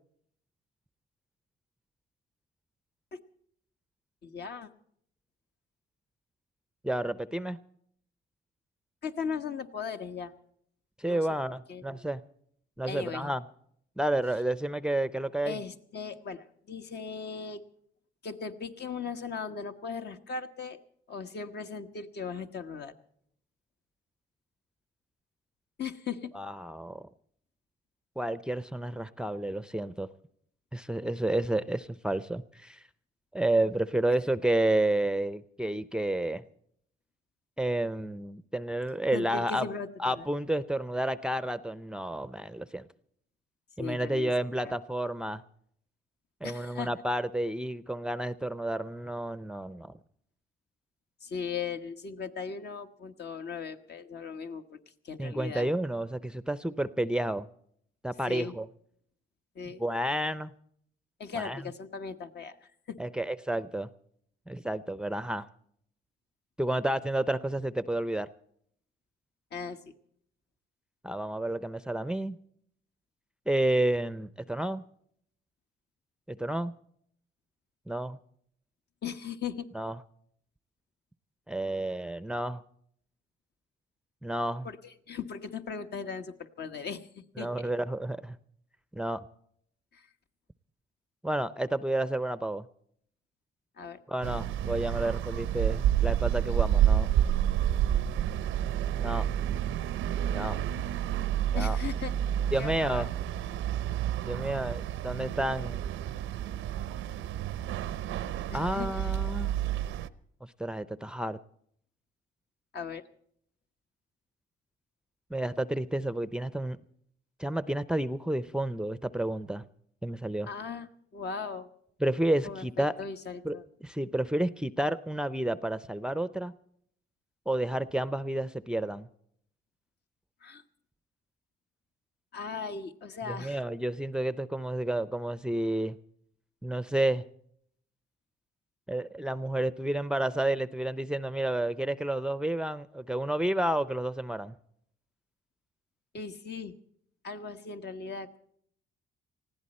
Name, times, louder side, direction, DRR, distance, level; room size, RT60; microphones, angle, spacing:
voice 1, 4.2-4.7 9.0-10.3 11.1-11.3 11.7-12.0 12.9-13.3 15.4-17.6 18.2-20.8 21.1-22.9 25.8-26.3 39.1-40.2 43.8-44.3 44.6-44.7 46.4-46.9 51.2-54.8 55.0-55.7 58.3-58.5 59.5-59.8 61.2-63.0 69.5-69.9 79.0-79.7 84.6-87.7 89.9-90.1 93.8-94.0 101.5-102.1 102.6-103.0 108.5-108.9 112.7-113.0 120.4-120.9 121.1-121.7 122.4-123.6 130.4-130.6 132.3-133.6 146.1-146.7 147.2-148.4, left 5 dB, 55° left, 7 dB, 1.3 m, -38 dB
voice 2, 6.8-7.6 11.0-12.2 12.8-13.4 14.0-15.6 26.3-27.1 28.2-30.1 30.7-32.8 33.3-36.4 37.6-39.7 40.0-42.9 43.8-45.4 46.4-49.9 55.2-57.5 58.0-58.7 59.8-60.5 61.3-61.6 63.0-63.9 64.5-65.5 66.6-68.3 71.0-72.4 73.5-74.8 76.3-76.7 77.9-78.2 79.7-79.9 81.5-82.6 84.2-84.7 87.4-88.4 88.9-89.2 91.2-92.7 94.1-97.1 99.0-99.3 100.3-100.6 101.5-101.8 102.5-103.1 104.2-105.8 108.5-109.6 110.4-111.4 115.3-116.8 117.4-119.6 120.0-120.5 122.0-122.9 123.4-126.5 127.5-129.1 133.2-136.0 136.6-137.2 138.9-144.5, right 1 dB, 5° right, 15 dB, 0.6 m, -30 dB
sound 1, 94.2-110.1, right 10 dB, 85° right, 0.7 m, -29 dB
20.0 x 15.5 x 4.3 m, 0.66 s
cardioid pair, 90°, 20 cm